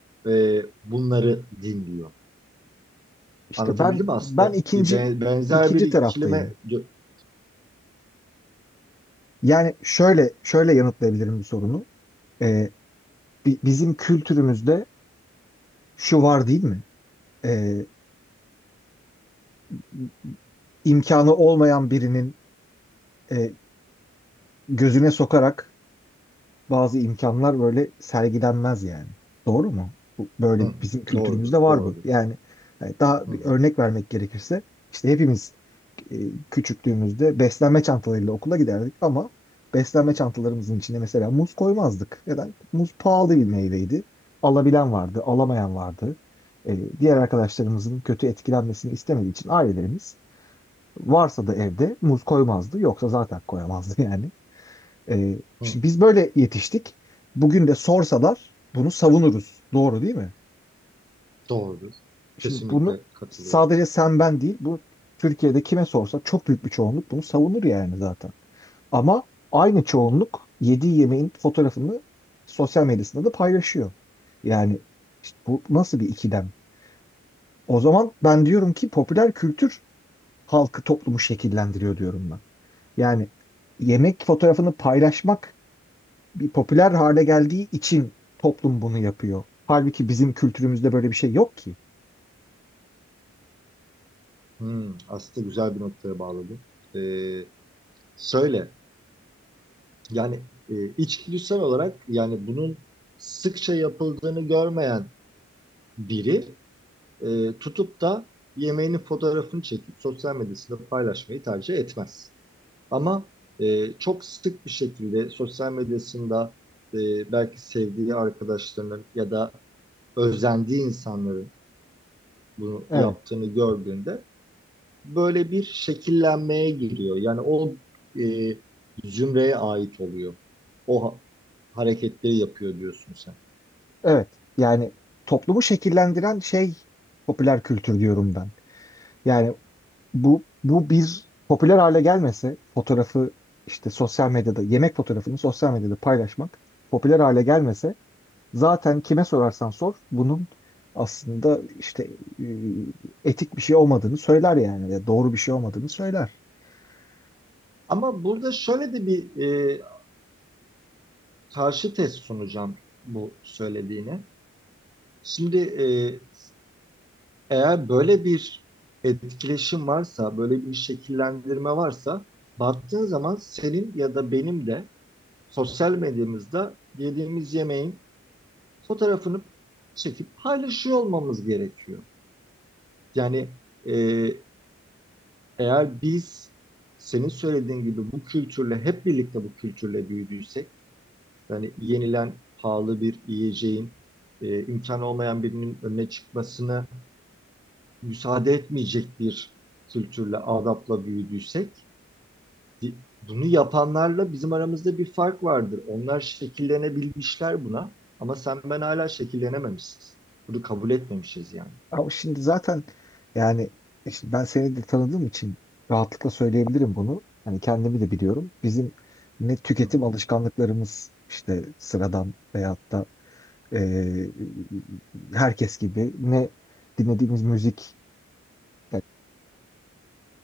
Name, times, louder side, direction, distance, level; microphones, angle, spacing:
voice 1, 0.2-2.1 3.6-6.9 30.6-30.8 31.1-32.0 33.3-33.4 55.6-55.8 61.5-62.0 62.4-63.0 63.4-63.6 94.6-96.6 96.9-97.5 98.2-98.7 100.1-102.8 103.2-105.1 106.0-106.5 107.2-108.2 108.6-112.3 112.9-113.3 113.6-116.5 116.9-119.5 120.2-121.5 122.6-124.2 125.0-127.8 128.1-128.6 129.0-130.4 130.9-131.2 131.8-133.2 157.9-160.0 161.5-162.8 163.0-164.2 165.2-166.2 167.5-168.6 169.0-172.2 172.6-174.9 175.5-178.0 178.9-179.4 180.0-182.0 183.1-183.6 183.8-184.4 185.6-186.5 187.0-190.7 191.5-193.9 194.4-197.0 198.0-199.5 199.9-201.7 202.8-207.9 208.2-210.1 210.5-211.7 219.8-219.9, right 1 dB, 20° right, 3.7 m, -25 dB
voice 2, 3.5-4.0 4.3-5.1 5.5-6.5 9.4-11.8 12.4-12.7 13.4-14.8 16.0-16.8 17.4-17.9 19.7-20.4 20.8-22.3 23.3-23.6 24.7-25.5 26.7-29.1 29.5-29.9 30.2-32.4 32.8-34.6 34.9-35.5 36.1-39.3 39.7-44.0 44.4-46.1 46.6-50.0 51.0-54.3 55.1-56.8 57.3-58.4 58.7-59.4 59.7-60.3 62.4-62.9 63.4-64.8 65.2-68.3 68.9-69.2 69.5-70.3 70.6-72.0 72.5-73.9 74.4-74.8 75.5-76.5 77.7-79.8 80.5-82.4 83.0-83.3 83.8-85.5 86.3-88.1 88.4-89.4 89.7-91.5 122.9-123.1 134.0-134.3 134.6-134.9 135.3-136.7 137.3-138.5 139.2-139.6 140.1-141.2 141.5-143.3 143.7-146.5 146.9-147.9 148.5-150.5 151.0-152.9 153.2-156.3 211.9-212.8 213.3-213.7 214.1-215.6 215.9-217.2 217.5-218.9 219.4-221.0 221.3-223.0 223.7-225.0 225.3-226.5 227.0-227.9 228.9-229.0, left 1 dB, 15° left, 0.6 m, -20 dB
head